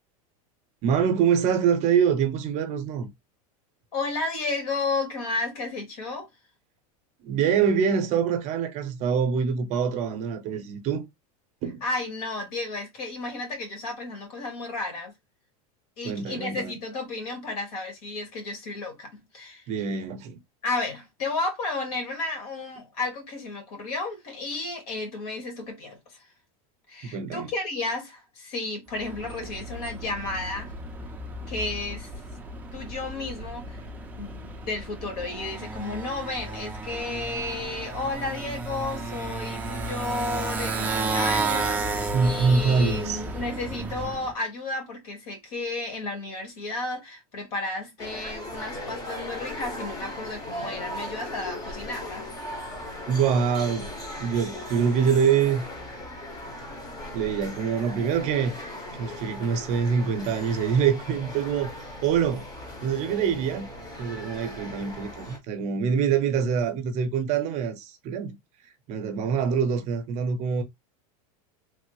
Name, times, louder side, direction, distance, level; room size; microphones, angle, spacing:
voice 1, 0.8-3.1 7.2-11.0 11.6-11.8 16.0-16.7 19.7-20.4 27.1-27.5 42.1-43.2 53.1-53.9 54.2-55.7 57.1-58.6 58.9-61.7 62.0-62.5 62.8-63.7 64.0-68.3 68.9-70.6, right 6 dB, 40° right, 0.7 m, -25 dB
voice 2, 3.9-6.3 11.8-15.1 16.0-19.6 20.6-26.2 26.9-30.7 31.5-32.1 32.7-33.8 34.2-52.3, left 2 dB, 80° left, 1.7 m, -32 dB
Motorcycle, 28.9-44.3, right 3 dB, 10° right, 0.4 m, -33 dB
sound 1, 48.0-65.4, left 1 dB, 20° left, 0.9 m, -38 dB
3.2 x 2.0 x 3.0 m
supercardioid pair, 150°, 19 cm